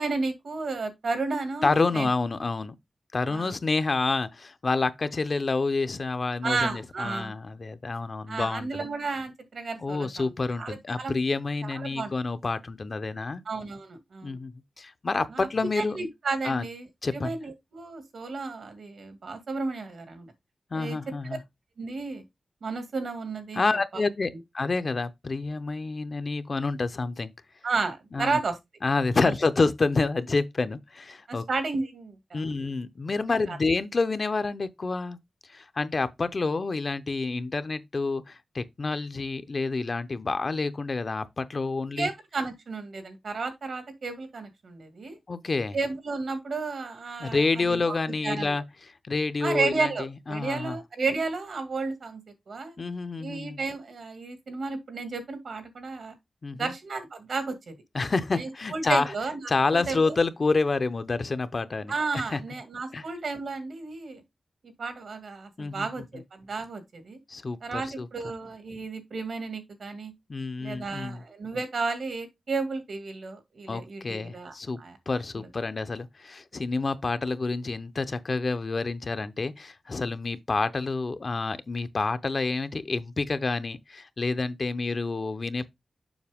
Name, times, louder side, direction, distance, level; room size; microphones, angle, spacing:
voice 1, 0.0-2.1 3.3-3.5 6.4-7.3 8.3-11.1 11.6-12.1 13.5-14.4 15.3-15.5 15.7-16.9 17.1-20.3 20.7-21.1 21.8-22.2 22.6-23.6 23.9-24.0 27.6-28.6 29.2-29.3 31.3-32.4 33.3-33.6 42.0-45.2 45.7-47.9 48.2-48.6 49.4-52.8 53.2-56.1 56.5-57.7 58.4-59.4 59.7-60.2 61.9-64.2 64.6-67.2 67.6-70.1 70.6-75.0 75.4-75.5, right 4 dB, 80° right, 2.0 m, -33 dB
voice 2, 1.6-2.7 3.1-8.8 9.8-13.4 14.2-14.5 14.8-16.0 16.4-16.6 17.0-17.3 20.7-21.4 23.5-27.3 28.1-28.4 28.8-31.4 32.3-35.2 35.5-42.1 45.3-45.8 47.2-48.6 49.0-50.8 52.8-53.6 56.4-56.7 57.9-59.1 59.5-61.9 62.3-62.4 62.9-63.0 65.6-65.9 67.3-68.1 70.3-71.2 73.7-74.8 75.1-85.7, left 3 dB, 45° left, 0.7 m, -28 dB
7.2 x 5.8 x 3.5 m
wide cardioid pair, 125°, 0 cm